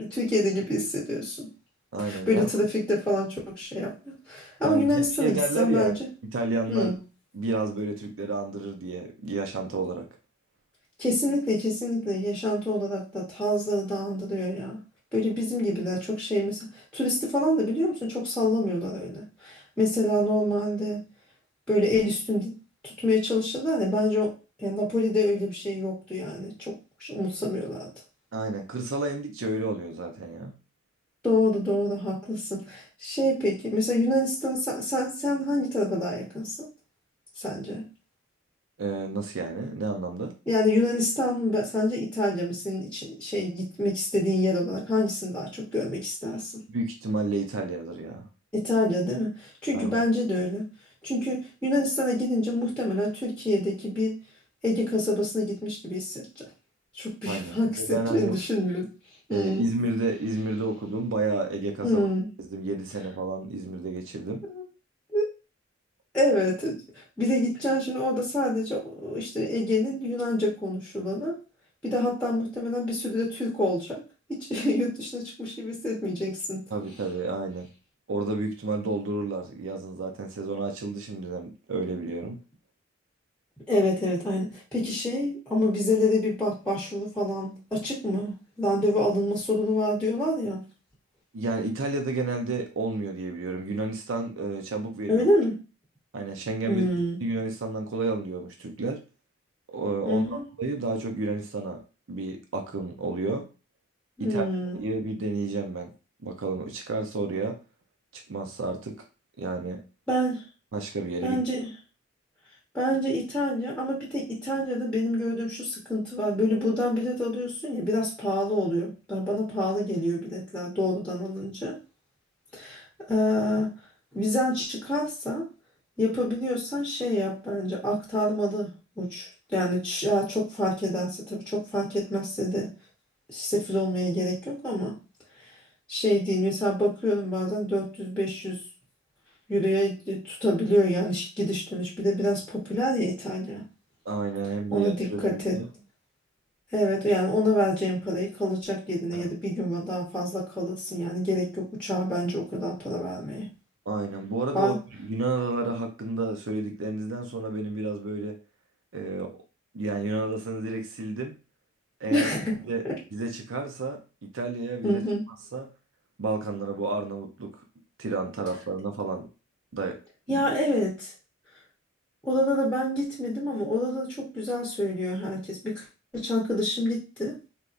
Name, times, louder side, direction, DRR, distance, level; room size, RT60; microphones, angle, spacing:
voice 1, 0.0-1.5 2.0-6.0 6.7-7.0 11.0-14.8 15.1-21.0 21.7-22.5 22.8-24.3 24.6-27.9 31.2-36.7 37.4-37.8 40.5-46.6 48.5-50.7 51.0-54.2 54.6-56.4 56.9-58.9 59.3-59.6 61.8-62.3 64.4-64.6 65.1-65.3 66.1-66.8 67.2-71.4 71.8-74.0 74.3-76.6 83.7-90.6 95.1-95.5 96.6-97.2 100.0-100.4 104.2-104.8 110.1-110.4 111.2-111.7 112.7-121.8 122.5-123.7 124.1-125.4 126.0-128.7 129.0-132.7 133.3-135.0 135.9-138.6 139.5-143.6 144.7-145.6 146.7-153.5 154.5-154.8 162.1-162.6 162.8-163.0 164.8-165.2 170.3-171.1 172.2-175.8 176.1-177.4, left 1 dB, 5° left, -5 dB, 0.9 m, -27 dB
voice 2, 1.9-2.5 4.6-5.9 6.2-7.0 7.3-10.1 28.3-30.5 38.8-40.3 46.7-48.2 49.7-50.0 57.3-58.3 59.3-62.0 62.4-64.4 76.7-77.7 78.1-82.4 91.3-95.3 96.1-96.8 97.2-99.0 99.7-101.8 102.1-103.5 104.2-104.5 104.7-105.9 106.2-107.6 108.1-109.0 109.4-109.8 110.7-111.4 144.1-145.7 149.1-149.3 153.9-154.7 155.0-158.4 158.9-159.3 159.7-161.4 162.0-162.3 162.6-162.9 163.1-165.0 165.5-165.7 166.2-167.6 168.0-169.3 169.7-170.0 170.3-170.4, right 3 dB, 85° right, 4 dB, 0.6 m, -31 dB
3.4 x 2.8 x 2.5 m, 0.31 s
head